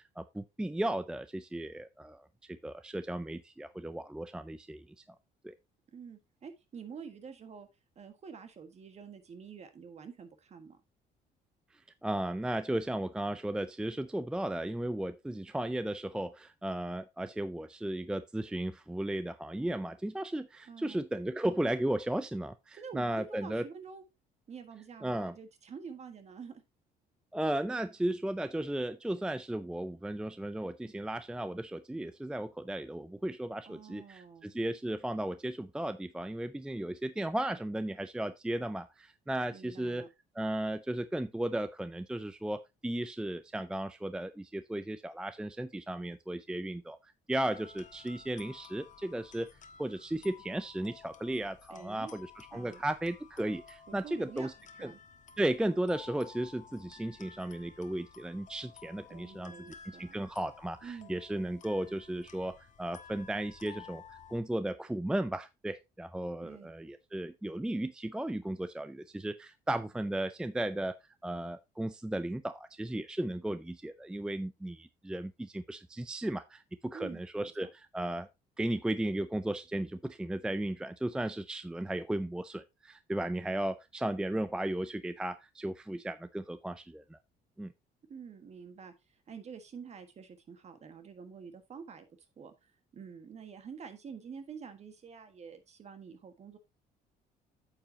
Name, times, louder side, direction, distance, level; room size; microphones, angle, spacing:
voice 1, 0.0-4.9 5.4-5.5 12.0-23.6 25.0-25.3 27.3-40.1 40.4-49.5 49.8-54.5 54.8-54.9 55.4-78.3 78.6-87.2 87.6-87.7, right 1 dB, 5° right, 0.4 m, -35 dB
voice 2, 5.9-7.7 8.0-10.8 20.7-21.0 22.7-24.0 24.5-26.6 33.7-34.5 39.5-40.1 51.7-52.1 52.5-52.8 53.9-54.5 54.8-55.0 59.1-60.1 60.8-61.1 66.4-66.7 76.9-77.7 88.1-88.9 89.3-92.1 92.4-96.6, right 6 dB, 40° right, 1.6 m, -47 dB
sound 1, 47.5-64.4, left 7 dB, 45° left, 1.3 m, -54 dB
8.9 x 7.4 x 2.8 m
cardioid pair, 110°, 17 cm